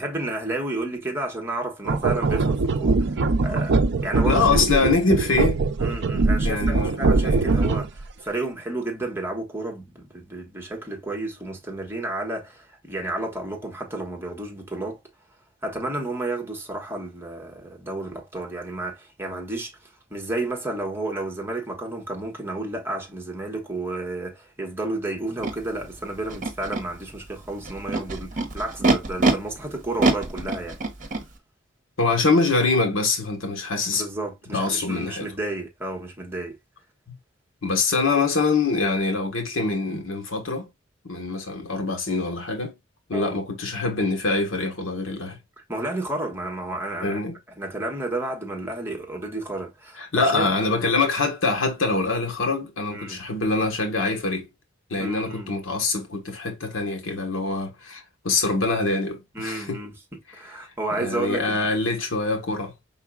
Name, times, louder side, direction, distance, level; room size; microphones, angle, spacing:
voice 1, 0.0-4.6 4.8-4.9 5.8-15.0 15.6-30.8 33.9-36.6 43.1-43.4 45.6-47.2 47.6-50.5 52.9-53.2 55.0-55.5 59.3-60.0 60.3-61.7, right 2 dB, 10° right, 1.2 m, -31 dB
sound 1, 1.8-8.0, right 3 dB, 60° right, 0.5 m, -22 dB
voice 2, 4.2-5.6 6.4-7.0 7.2-7.5 32.0-34.0 34.5-35.3 37.6-40.7 41.0-42.7 43.1-45.4 47.0-47.3 50.0-54.5 54.9-59.8 61.0-62.7, left 3 dB, 80° left, 1.3 m, -24 dB
Animal, 25.4-25.5 26.3-26.8 27.6-29.3 30.0-31.2, right 3 dB, 40° right, 1.0 m, -23 dB
4.8 x 3.9 x 2.3 m
head